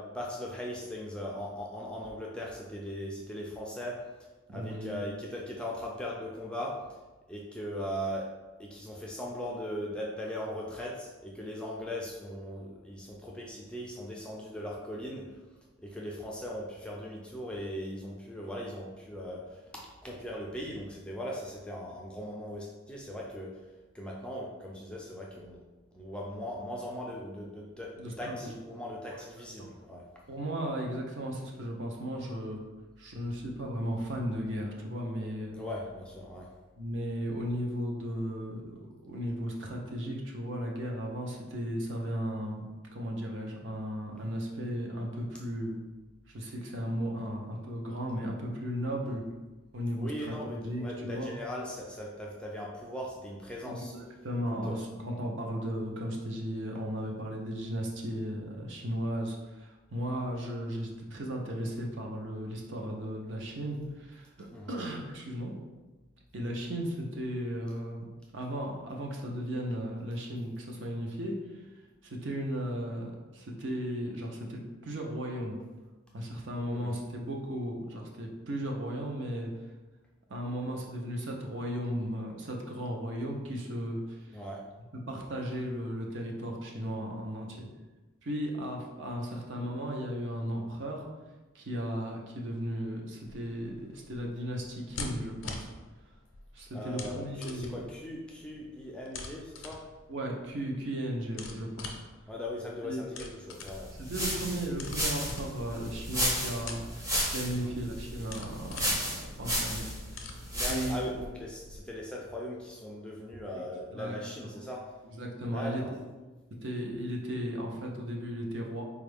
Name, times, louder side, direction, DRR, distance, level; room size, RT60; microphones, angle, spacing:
voice 1, 0.0-4.0 4.5-6.7 7.3-8.3 8.6-15.4 15.8-23.5 23.9-25.6 25.9-30.0 35.5-36.5 49.0-49.2 50.0-53.9 54.7-54.8 64.5-64.8 76.7-76.9 84.3-84.6 96.7-99.8 102.3-103.9 107.5-107.7 110.5-114.8 115.4-115.9, equal, 5° left, -3 dB, 0.3 m, -39 dB
voice 2, 4.5-5.0 28.0-28.6 29.1-29.7 30.3-32.6 33.0-35.6 36.8-42.6 42.9-45.8 46.3-49.2 49.7-51.3 53.6-65.5 66.3-68.1 68.3-71.7 72.0-75.6 76.1-79.7 80.3-84.4 84.9-87.7 88.2-91.0 91.5-95.7 96.5-97.8 100.1-102.0 102.8-103.2 104.0-108.9 109.4-110.2 110.7-111.0 113.5-113.6 113.9-114.5 115.0-115.8 116.6-118.8, equal, 60° right, 0 dB, 0.6 m, -36 dB
sound 1, 93.2-111.8, left 4 dB, 70° left, 0.5 m, -46 dB
sound 2, 103.7-111.1, equal, 15° right, 0.7 m, -34 dB
4.2 x 2.4 x 3.4 m, 1.2 s
head